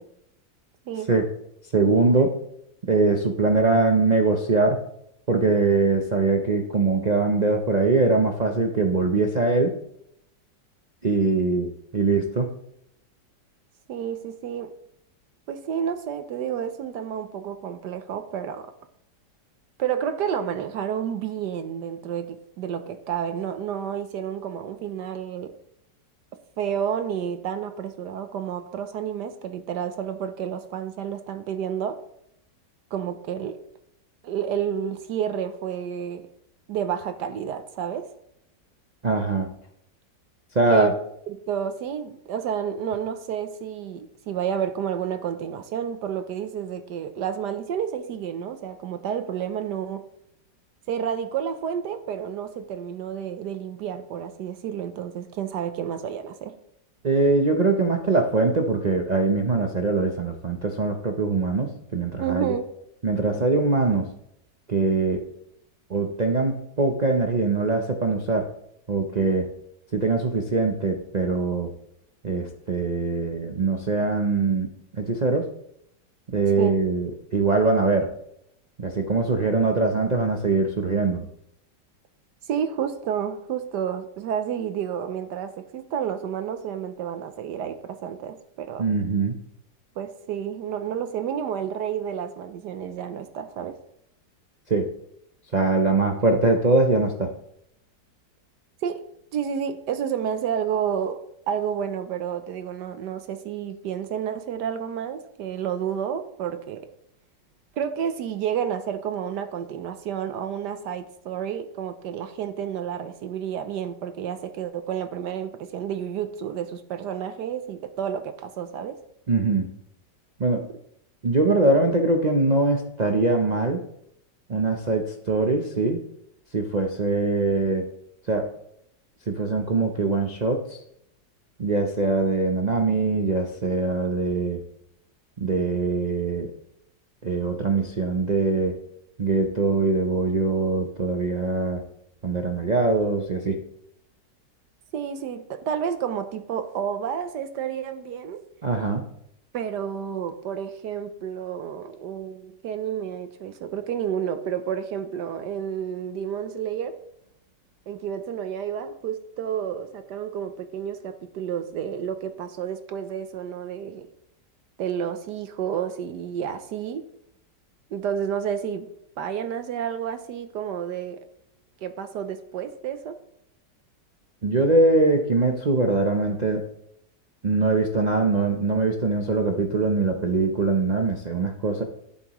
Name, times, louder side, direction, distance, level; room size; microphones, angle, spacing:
voice 1, 1.7-2.3 2.9-4.8 5.3-9.7 11.0-12.5 39.0-39.5 40.5-40.9 57.0-62.5 63.0-64.1 64.7-65.2 65.9-68.5 68.9-69.5 69.9-71.7 72.2-75.5 76.3-78.1 78.8-81.2 88.8-89.4 94.7-94.9 95.5-97.3 119.3-119.7 120.4-120.7 121.2-123.8 124.5-126.0 126.5-127.9 128.3-128.5 129.3-130.8 131.6-134.6 135.4-136.5 137.2-138.7 139.2-141.8 142.2-143.6 148.6-149.1 174.4-176.7 177.4-181.8, right 3 dB, 55° right, 0.4 m, -22 dB
voice 2, 13.9-14.7 15.5-18.7 19.8-25.5 26.6-32.0 32.9-33.6 34.2-36.2 36.7-38.1 40.7-40.9 41.3-50.1 50.9-56.5 62.2-62.6 76.6-76.8 82.5-88.8 90.0-93.8 98.8-99.0 99.3-101.2 101.5-106.8 107.8-119.0 144.9-148.4 149.5-157.0 157.9-164.1 164.8-167.0 167.9-168.9 169.2-171.2 171.8-173.2, right 8 dB, 70° right, 1.3 m, -30 dB
11.5 x 8.2 x 3.1 m
omnidirectional pair, 1.9 m